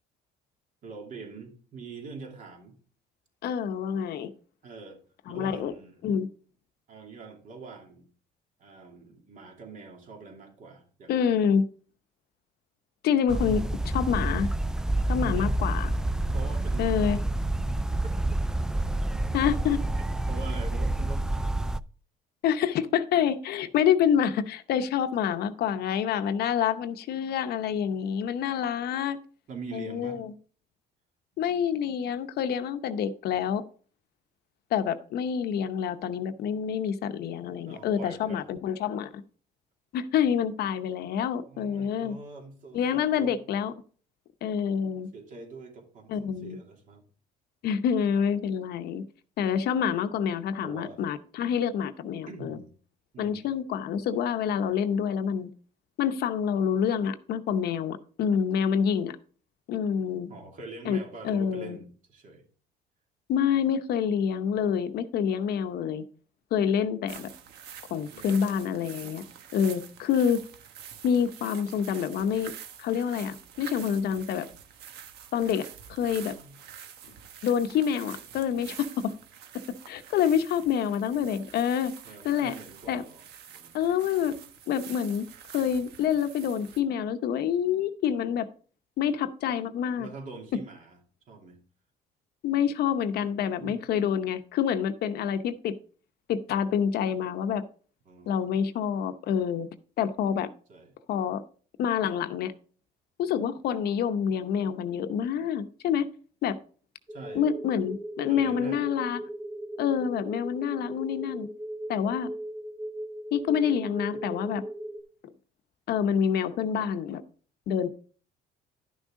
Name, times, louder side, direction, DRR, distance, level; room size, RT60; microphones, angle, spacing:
voice 1, 0.8-2.8 4.1-4.2 4.6-5.0 5.3-6.1 6.9-8.1 8.6-11.3 15.1-15.6 16.3-17.0 18.0-18.4 20.3-21.3 29.5-30.2 37.7-38.5 41.4-43.4 45.1-47.0 50.6-51.0 52.3-52.7 53.1-53.5 60.3-62.4 68.1-68.5 76.2-76.6 82.0-83.8 90.0-91.0 91.3-91.6 93.6-93.8 98.1-98.3 100.7-100.9 107.1-107.5 108.2-108.9, right 3 dB, 50° right, 2 dB, 2.7 m, -44 dB
voice 2, 3.4-4.3 5.3-5.7 6.0-6.3 11.1-11.6 13.0-14.5 15.1-15.9 16.8-17.2 19.3-19.8 22.4-29.2 29.7-30.3 31.4-33.6 34.7-39.2 39.9-42.2 42.7-43.7 44.4-45.1 46.1-46.6 47.6-49.0 49.4-52.6 53.2-55.5 56.0-59.2 59.7-60.3 60.9-61.8 63.3-66.0 66.5-67.3 67.9-69.2 69.5-70.4 71.0-72.5 72.8-74.5 75.3-76.3 77.4-79.1 79.9-81.9 82.2-82.5 82.9-83.0 83.7-84.4 84.7-85.3 85.5-88.5 89.0-90.1 92.4-95.7 96.3-97.6 98.3-99.7 100.0-100.5 101.1-101.4 101.8-102.5 103.2-106.0 106.4-106.6 107.3-109.2 109.8-111.5 111.9-112.3 113.3-114.6 115.9-117.2 117.7-117.9, left 8 dB, 70° left, 10 dB, 0.8 m, -27 dB
sound 1, 13.3-21.8, right 1 dB, 5° right, 0.3 m, -28 dB
sound 2, 67.1-86.8, right 9 dB, 75° right, 1.2 m, -47 dB
sound 3, 107.1-115.0, right 1 dB, 25° right, 1.2 m, -38 dB
11.0 x 6.3 x 3.7 m, 0.42 s
cardioid pair, 110°, 17 cm